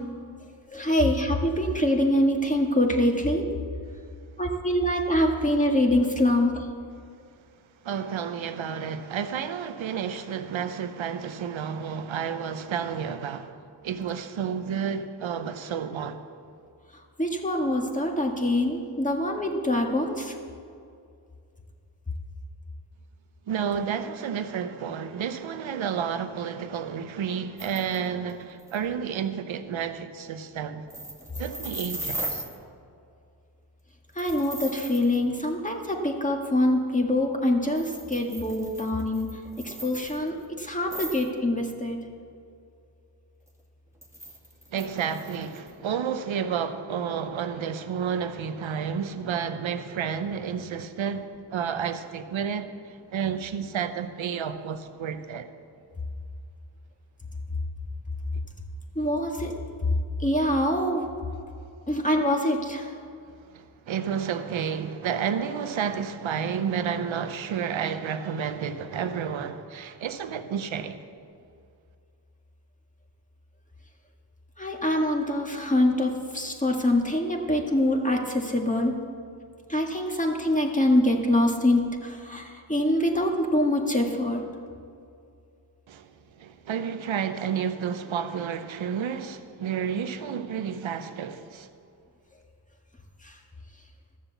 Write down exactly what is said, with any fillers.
Hey, have you been reading anything good lately? I feel like I have been a reading slump. Oh, tell me about it. I finally finished that massive fantasy novel I was telling you about. It was so good, uh, but so on. Which one was that again? The one with dragons? No, that was a different one. This one had a lot of political intrigue and a really intricate magic system. Took me ages. I know that feeling. Sometimes I pick up one book and just get bogged down in expulsion. It's hard to get invested. Exactly. Almost gave up uh, on this one a few times, but my friend insisted uh, I stick with it, and she said the payoff was worth it. Was it? Yeah. oh. And was it? It was okay. The ending was satisfying, but I'm not sure I'd recommend it to everyone. It's a bit niche. I am on the hunt of, for something a bit more accessible. I think something I can get lost in, in without too much effort. Have you tried any of those popular thrillers? They're usually pretty fast paced.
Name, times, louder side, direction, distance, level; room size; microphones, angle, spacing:
voice 1, 0.7-3.4 4.4-6.5 17.2-20.3 34.2-39.3 39.6-42.0 59.0-59.5 60.2-61.0 61.9-62.9 74.6-79.0 79.7-84.4, left 1 dB, 15° left, 1.9 m, -24 dB
voice 2, 7.8-13.5 13.8-16.2 23.5-30.8 31.4-32.4 44.7-52.7 53.1-55.5 63.5-71.0 85.9-86.1 86.4-91.7, right 7 dB, 85° right, 0.8 m, -31 dB
sound 1, 27.6-28.0 28.3-28.4 28.6-28.8 30.9-32.6 34.2-35.2 35.7-35.8 37.7-40.4 40.9-41.3 44.0-45.7, right 1 dB, 5° right, 2.4 m, -38 dB
13.0 x 7.4 x 7.0 m
cardioid pair, 45°, 46 cm